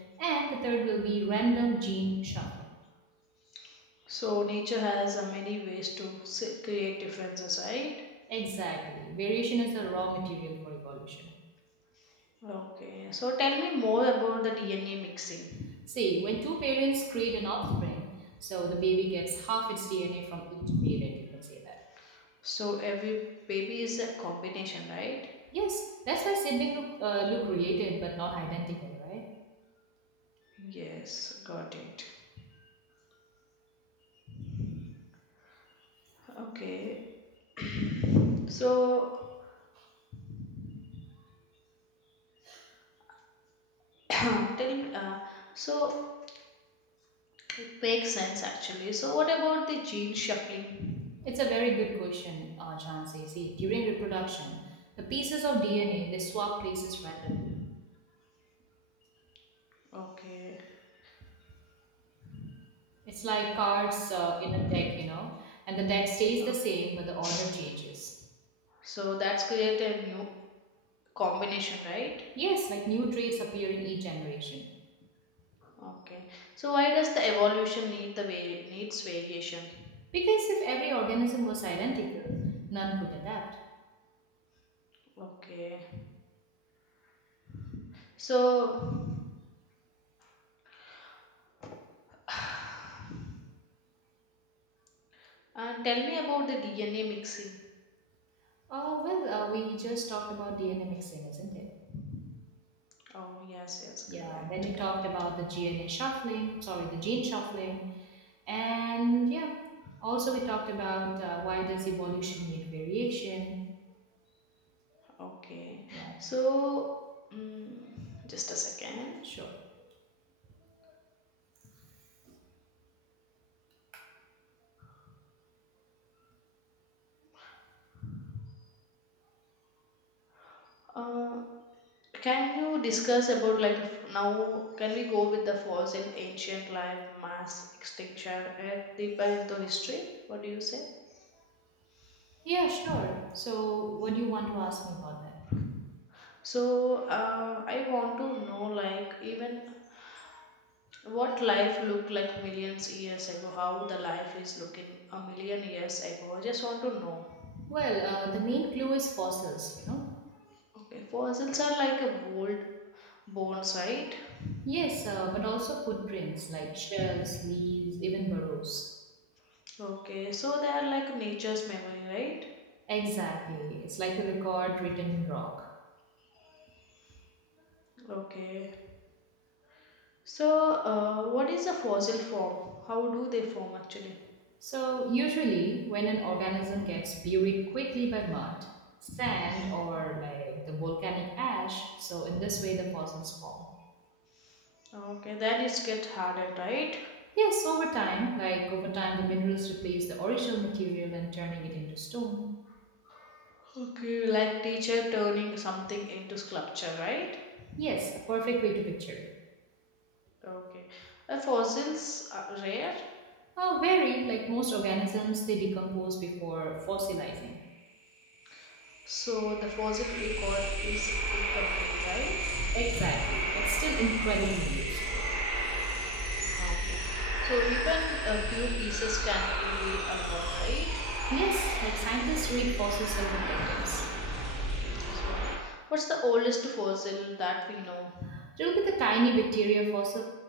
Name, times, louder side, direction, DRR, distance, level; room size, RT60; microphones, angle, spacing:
voice 1, 0.2-2.7 8.3-11.3 15.9-18.1 18.4-21.0 21.4-21.8 25.5-29.2 39.8-39.9 42.5-42.6 51.2-54.6 55.0-57.3 63.1-68.1 72.4-74.7 80.1-82.4 82.7-83.4 98.7-101.6 104.1-108.1 108.5-109.5 110.0-113.5 115.9-116.1 119.2-119.5 123.9-124.0 142.5-145.3 157.7-160.0 164.7-168.9 172.9-175.7 184.6-188.5 189.2-193.6 197.4-202.4 207.8-209.3 213.6-217.6 222.7-225.3 231.3-234.0 238.3-240.2, right 4 dB, 40° right, 1 dB, 0.4 m, -32 dB
voice 2, 4.1-7.9 12.4-15.7 17.6-17.9 20.6-21.1 22.0-23.2 23.5-25.2 30.6-32.1 34.3-34.9 36.2-36.9 37.6-39.3 40.1-40.8 44.1-46.0 47.5-51.1 57.2-57.7 59.9-60.7 61.0-61.1 62.3-62.5 64.5-64.9 66.4-66.5 67.2-67.4 68.8-70.2 71.2-72.1 75.6-79.8 82.3-82.5 85.2-86.0 87.5-89.2 90.7-91.2 91.6-91.7 92.3-93.4 95.2-95.3 95.5-97.6 101.9-102.3 103.1-103.9 104.2-104.4 104.8-104.9 115.2-116.9 117.3-119.2 120.8-120.9 127.3-127.5 128.0-128.2 130.4-130.6 130.9-131.4 132.2-140.8 145.5-145.8 146.1-150.4 151.0-157.8 159.8-160.0 160.9-162.6 162.9-164.6 167.0-167.2 169.8-172.3 176.5-176.7 178.0-178.7 180.3-184.1 189.1-189.2 189.5-189.6 194.9-197.1 203.1-207.3 207.7-207.8 210.4-213.1 218.5-218.7 219.0-222.3 223.0-223.1 226.6-231.0 233.6-233.7 235.1-238.3, left 2 dB, 30° left, 0 dB, 0.5 m, -33 dB
sound 1, 218.5-218.6 218.9-235.6, right 1 dB, 5° right, 1.2 m, -32 dB
2.8 x 2.3 x 3.0 m, 1.2 s
figure-of-eight pair, 90°, 0 cm